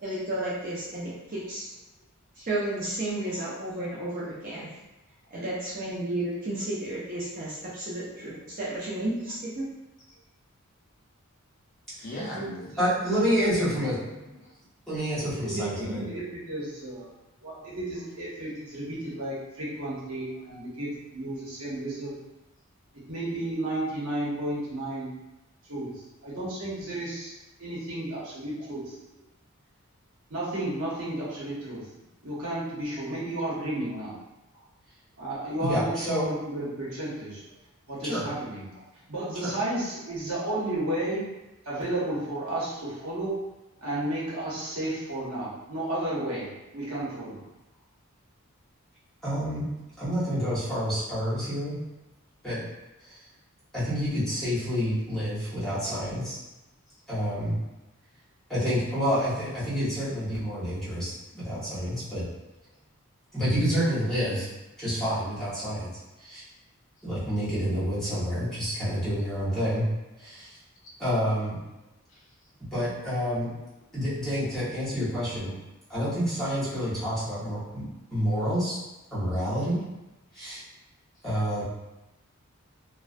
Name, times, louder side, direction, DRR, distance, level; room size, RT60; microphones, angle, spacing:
voice 1, 0.0-1.7 2.4-4.7 5.3-9.7, right 1 dB, 40° right, -8 dB, 0.5 m, -32 dB
voice 2, 12.0-12.9 13.3-14.5 28.1-28.2 28.6-28.9 34.5-34.6 43.0-43.1 56.9-57.0 61.6-61.7 65.6-65.7 72.1-72.2, equal, 35° left, -4 dB, 0.5 m, -41 dB
voice 3, 12.8-14.0 14.9-16.0 35.6-36.2 38.1-38.2 39.4-39.5 49.2-49.6 50.0-51.8 52.4-52.6 53.0-53.2 53.7-56.4 57.1-57.6 58.5-62.2 63.3-64.5 64.8-65.9 66.2-66.4 67.0-69.9 70.2-70.5 71.0-71.6 72.7-73.5 73.9-75.5 75.9-78.8 79.1-79.8 80.3-80.6 81.2-81.6, equal, ahead, -12 dB, 0.9 m, -28 dB
voice 4, 15.4-17.1 17.4-22.1 23.1-25.1 25.7-27.3 27.6-29.0 30.3-31.9 32.2-34.1 35.2-37.4 37.9-38.7 39.1-41.3 41.6-43.4 43.8-47.4, right 1 dB, 80° right, -6 dB, 0.9 m, -32 dB
2.4 x 2.1 x 2.4 m, 0.99 s
head